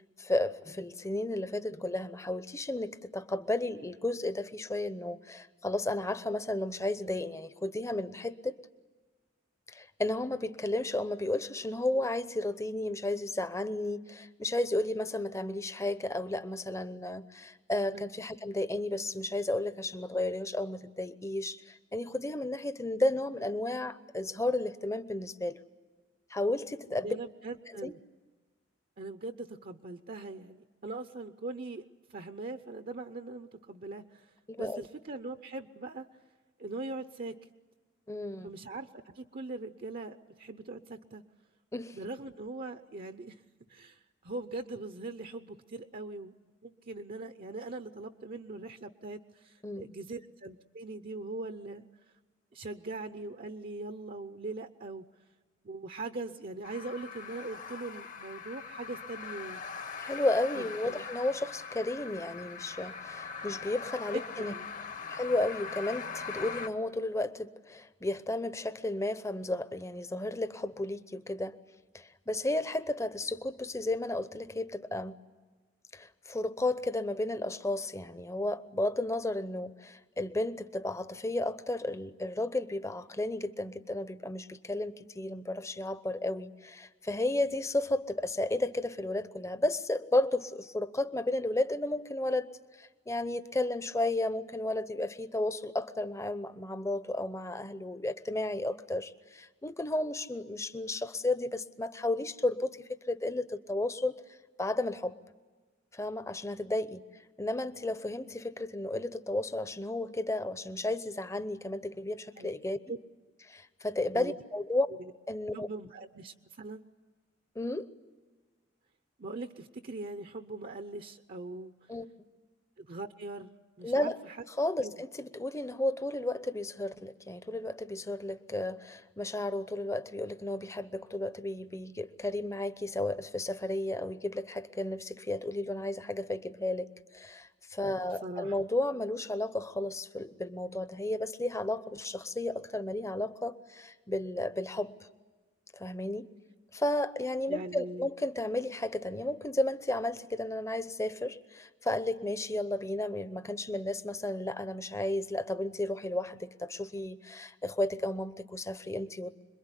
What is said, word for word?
ف في السنين اللي فاتت كلّها ما حاولتيش إنِّك تتقبّلي ال الجزء ده فيه شوية إنه خلاص أنا عارفة مثلًا إنه مش عايز يضايقني، يعني خديها من حتّة إن هو ما بيتكلّمش أو ما بيقولش عشان هو عايز يراضيني، مش عايز يزعّلني، مش عايز يقول لي مثلًا ما تعمليش حاجة أو لأ مثلًا آآ كان في حاجة مضايقاني بس مش عايزة أقول لِك عشان ما تغيّريهاش أو ما تتضايقيش، يعني خديها من ناحية إن ده نوع من أنواع إظهار الاهتمام بالنسبة له. حاولتِ تتقبّلي أنا الفكرة دي؟ بجد أنا بجد تقبّلتها يعني، أنا أصلًا كوني فاهماه، فأنا ده معناه إن أنا متقبّلاه، حلو بس أوي. الفكرة إن هو بيحب بقى إن هو يقعد ساكت، إمم. فمش عارفة أكيد كل الرجالة بتحب تقعد ساكتة، بالرغم إن هو يعني هو بجد بيظهر لي حُبّه كتير أوي، وممكن إن أنا يعني أنا اللي طلبت منه الرحلة بتاعة إمم. جزيرة سانتوريني دي، وهو اللي شجّعني وقال لي يالّا وليه لأ، و وحجز يعني عايزة أقول لِك إن أنا قُلت له الموضوع حجز تاني يوم. حلو أوي، واضح إن هو شخص كريم يعني مش مش بيبخل عليكِ إنِّك جدًا. حلو أوي، وكمان أنتِ بتقولي إن هو طول الوقت ب بيهتم بشكلٍ ما فمظ يعني ظاهر لِك حُبّه ليكِ وكده، بس هي الحتّة بتاعة السكوت بُصّي زي ما أنا قُلت لِك هي بتبقى فروقات كده ما بين الأشخاص، يعني هو بغض النظر إنه البنت بتبقى عاطفية أكتر، ال الراجل بيبقى عقلاني جدًا، جدًا، وبيبقى مش بيتكلم كتير، ما بيعرفش يعبّر أوي، فهي دي صفة بتبقى سائدة كده في الولاد كلّها، بس برضه ف فروقات ما بين الولاد إنه ممكن ولد يعني يتكلم شوية، ممكن ولد يبقى في تواصل أكتر معاه مع مع مراته أو مع أهله، يبقى اجتماعي أكتر، ممكن هو مش م مش من الشخصيات دي، بس ما تحاوليش تربطي فكرة قلة التواصل بعدم الحُب. فاهمة؟ عشان هتتضايقي، إنما أنتِ لو فهمتِ فكرة إنه قِلّة التواصل عشان هو كده أو عشان مش عايز يزعّلني كمان تجيبيها بشكل إيجابي، فتقبلي يعني الموضوع إنه حُب ما قلِّش مثلًا؟ إمم، باقول لِك تفتكري يعني حُبّه ما قلِّش أو إمم، اتغيّر؟ مش لا، لأ عارفة حاسة خالص، كده. أنتِ بتقولي إن هو طول الوقت بيظهر لِك، يعني طول الوقت بيظهر لِك آه، مشاعره، وطول الوقت بيقول لِك إن هو بيحبِّك، وطول الوقت بي بيج كريم معاكِ سواء في سفرية أو يجيب لِك حاجة كان نِفْسِك فيها تقولي له أنا عايزة حاجة فيجيبها لِك، ف بصراحة. فالموضوع ما لوش علاقة خالص في ال بالموضوع ده، هي بس ليها علاقة بالشخصية أكتر ما ليها علاقة بال بالحُب. فاهماني؟ فيعني ممكن يعني ممكن تعملي حاجة تانية، ممكن زي ما أنتِ عملتِ كده إن أنا عايزة أسافر، فقال لِك ماشي يالّا بينا، م ما كانش من الناس مثلًا لأ أنا مش عايز، لأ طَب أنتِ روحي لوحدِك، طَب شوفي إخواتِك أو مامتِك وسافري أنتِ و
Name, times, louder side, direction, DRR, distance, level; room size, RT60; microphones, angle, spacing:
voice 1, 0.2-8.6 9.7-25.6 26.3-27.1 27.8-27.9 34.5-34.9 38.1-38.5 41.7-42.0 49.6-49.9 60.0-64.5 65.1-71.6 71.9-75.2 75.9-92.5 92.8-104.1 104.6-105.2 105.9-107.0 107.4-112.8 113.5-114.9 115.3-115.7 117.6-117.9 121.9-122.1 123.8-124.2 124.6-144.9 145.7-146.3 146.7-159.4, left 1 dB, 15° left, 13 dB, 0.8 m, -33 dB
voice 2, 27.0-28.0 29.0-31.8 32.1-36.2 36.6-37.4 38.4-41.2 41.9-43.4 43.7-46.3 46.6-51.9 52.5-55.0 55.6-59.6 60.6-61.0 64.1-64.7 112.4-112.5 112.9-113.0 114.1-114.3 115.0-115.1 115.5-116.8 119.2-121.9 122.8-123.5 123.8-124.4 124.8-124.9 138.2-138.6 147.5-148.1, right 2 dB, 50° right, 8 dB, 0.8 m, -41 dB
sound 1, 56.6-66.7, left 5 dB, 45° left, 1.2 m, -42 dB
26.5 x 22.0 x 9.9 m, 1.4 s
head